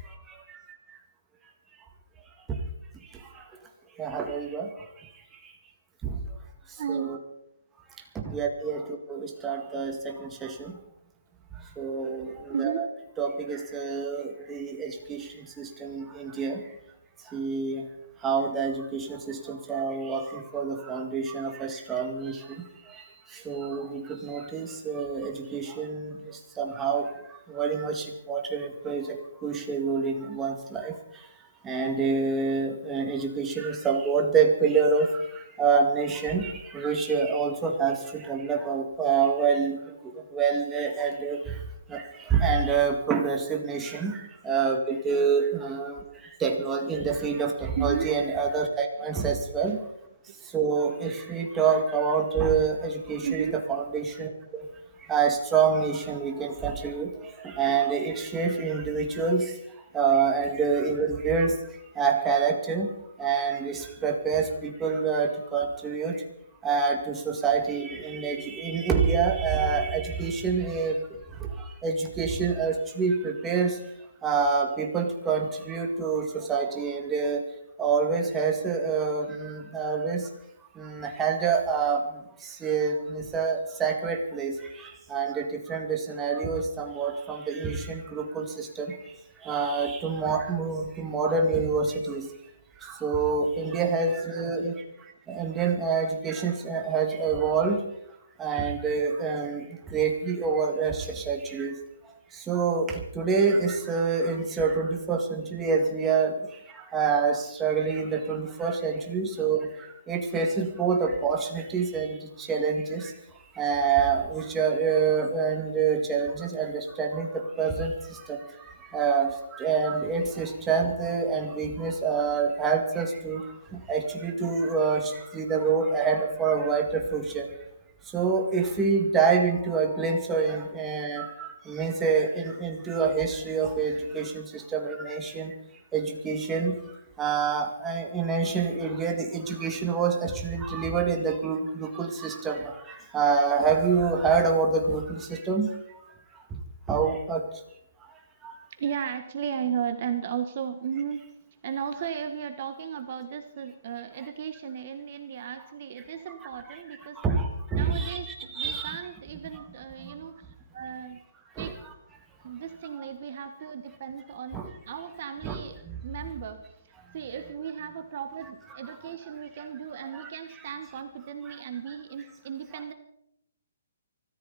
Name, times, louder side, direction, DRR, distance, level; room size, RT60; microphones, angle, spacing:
voice 1, 4.0-4.7 6.9-7.2 8.3-8.8 9.1-9.9 11.8-12.3 12.6-12.8 13.2-15.2 15.6-16.6 17.3-17.8 18.2-20.2 20.5-22.4 23.5-26.1 26.6-27.0 27.6-29.1 29.4-30.5 30.8-30.9 31.7-35.1 35.6-38.0 38.3-39.8 40.3-41.4 41.9-42.0 42.3-44.1 44.5-46.0 46.4-49.8 50.5-54.6 55.1-57.1 57.6-59.4 59.9-61.5 62.0-62.9 63.2-64.4 64.8-66.1 66.6-70.9 71.8-73.7 74.2-77.4 77.8-80.2 80.8-82.0 82.6-84.5 85.1-88.4 88.8-88.9 89.5-92.3 93.0-94.7 95.3-97.8 98.4-99.6 99.9-101.0 101.3-101.7 102.5-106.3 106.9-109.6 110.1-112.1 112.5-113.0 113.6-117.3 117.6-117.9 118.9-119.3 119.6-123.4 123.9-125.0 125.3-127.4 128.1-131.3 131.7-134.3 134.7-135.5 135.9-136.7 137.2-142.6 143.1-145.0 145.5-145.7 146.9-147.4 157.2-157.4 157.7-158.2 158.6-159.0 161.6-161.7 164.5-164.6 165.4-165.6, right 5 dB, 10° right, 1 dB, 2.1 m, -26 dB
voice 2, 6.8-7.2 12.5-12.8 43.8-43.9 45.1-45.3 47.8-48.1 49.1-49.3 49.7-49.8 50.4-50.5 53.2-53.6 93.6-94.5 96.7-96.8 108.9-109.1 148.8-151.2 151.6-157.2 157.7-160.5 160.7-161.2 161.6-161.7 162.4-164.6 164.8-165.8 166.0-166.6 167.1-172.9, right 8 dB, 45° right, 8 dB, 1.3 m, -35 dB
24.0 x 14.0 x 4.1 m, 0.77 s
hypercardioid pair, 165°, 0 cm